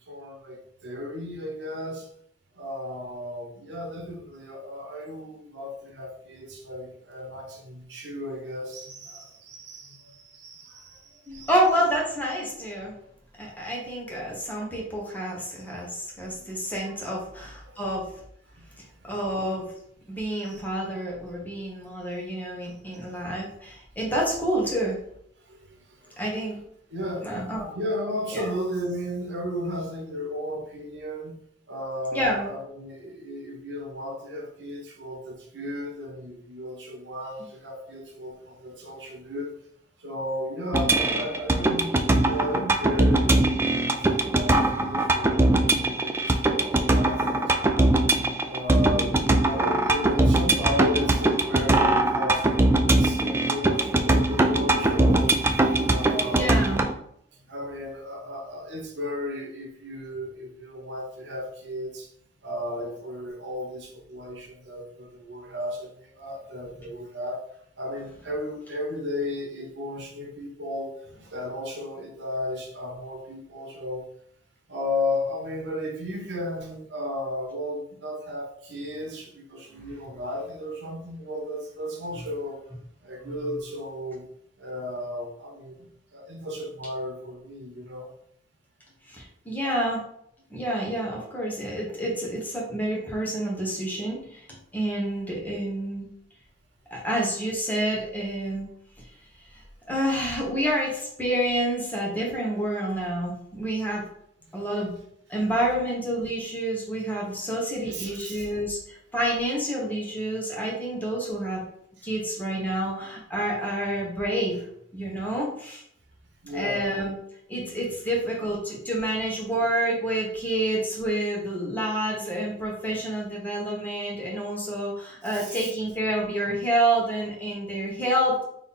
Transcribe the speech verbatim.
for like theory, I guess. Um, yeah, definitely. I, I would love to have kids, like uh, maximum two, I guess. Oh well, that's nice too. I, I think uh, some people has has has this sense of of of being father or being mother, you know, in, in life, and that's cool too. I think. Yeah, Uh, uh, yeah, no, yeah, absolutely. I mean, everyone has like their own opinion. yeah, Uh, I mean, i- i- if you don't want to have kids, well, that's good. And if you also want to have kids, well, well that's also good. So yeah, I mean, I, I really, yeah, I don't care if you say you want to have kids or you want to just get on life things. I mean, um, I don't know. In some families, like where everyone has like this like village, the village role. Um, yeah, I mean, uh, uh, it's better if you if you don't want to have kids, uh, like for all this population that, that the world has. I mean, uh, that the world have. I mean, every every day it borns new people, and also it dies uh, more people. So uh, I mean, but if you can, uh, well, not have kids because you don't like it or something, well, that's that's also uh, good. So, uh, I mean, uh, it doesn't matter for me, you know. yeah, yeah, yeah. Of course, it, it's it's a very personal decision, and um, as you said. Um, Uh, we are experiencing a different world now. We have a lot of environmental issues, we have society issues, financial issues. I think those who have kids right now are, are brave, you know? Yeah, Um, it's it's difficult to, to manage work with kids, with lads and professional development, and also uh, taking care of your health and, and their health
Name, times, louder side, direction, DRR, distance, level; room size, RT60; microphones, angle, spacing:
voice 1, 0.0-2.1 2.5-11.5 15.8-15.9 16.3-17.8 18.5-19.2 20.3-20.6 22.5-23.2 25.4-26.4 26.9-31.4 31.7-39.6 40.0-42.0 42.3-45.4 45.8-48.0 48.4-56.6 57.3-62.1 62.4-67.4 67.8-74.1 74.7-82.7 83.0-84.2 84.6-88.2 104.4-104.5 107.8-108.5 116.4-116.9 125.3-125.7, left 1 dB, 85° right, 1 dB, 1.0 m, -35 dB
voice 2, 11.3-12.9 13.4-18.1 19.0-19.7 20.1-25.0 26.2-26.6 27.2-27.7 28.3-28.4 32.1-32.5 56.3-56.8 79.8-79.9 82.2-82.3 83.2-83.6 89.1-90.0 90.5-94.4 94.7-96.1 96.9-98.6 99.5-99.6 99.9-104.0 104.5-104.9 105.3-111.7 112.0-114.6 114.9-115.8 116.5-117.1 117.5-128.4, right 1 dB, 10° left, -3 dB, 1.2 m, -28 dB
sound 1, 40.7-56.9, right 2 dB, 15° right, 0.3 m, -22 dB
3.8 x 3.0 x 4.2 m, 0.70 s
head